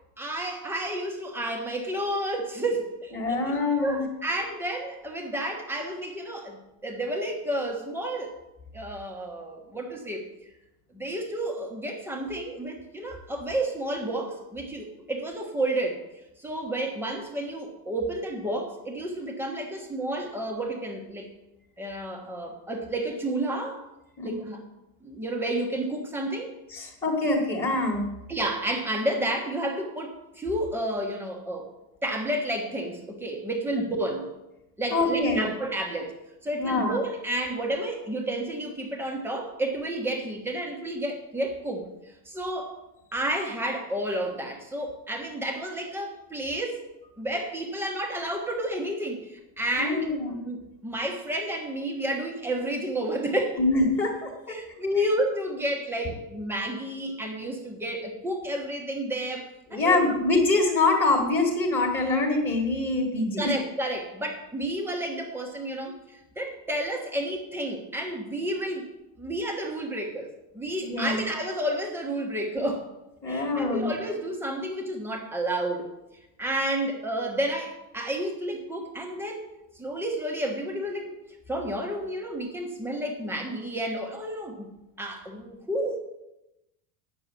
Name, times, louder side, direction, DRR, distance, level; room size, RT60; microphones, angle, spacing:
voice 1, 0.2-6.6 6.8-8.3 8.7-10.3 10.9-16.0 16.4-21.3 21.8-23.8 24.2-24.6 25.0-26.5 28.3-31.7 32.0-34.3 34.8-36.2 36.4-41.9 42.2-42.8 43.1-46.9 47.2-50.1 50.4-50.6 50.8-53.6 54.5-60.0 63.4-68.9 69.2-72.9 73.3-75.9 76.4-79.5 79.7-81.1 81.5-86.0, right 1 dB, 5° right, 2 dB, 1.3 m, -31 dB
voice 2, 3.1-4.0 24.2-24.4 26.7-28.0 33.7-33.8 34.9-35.5 36.6-36.9 49.8-50.4 53.6-54.6 59.7-63.5 70.9-71.2 73.2-73.9, left 2 dB, 15° left, -2 dB, 1.8 m, -25 dB
9.0 x 6.9 x 8.9 m, 0.93 s
cardioid pair, 175°, 42 cm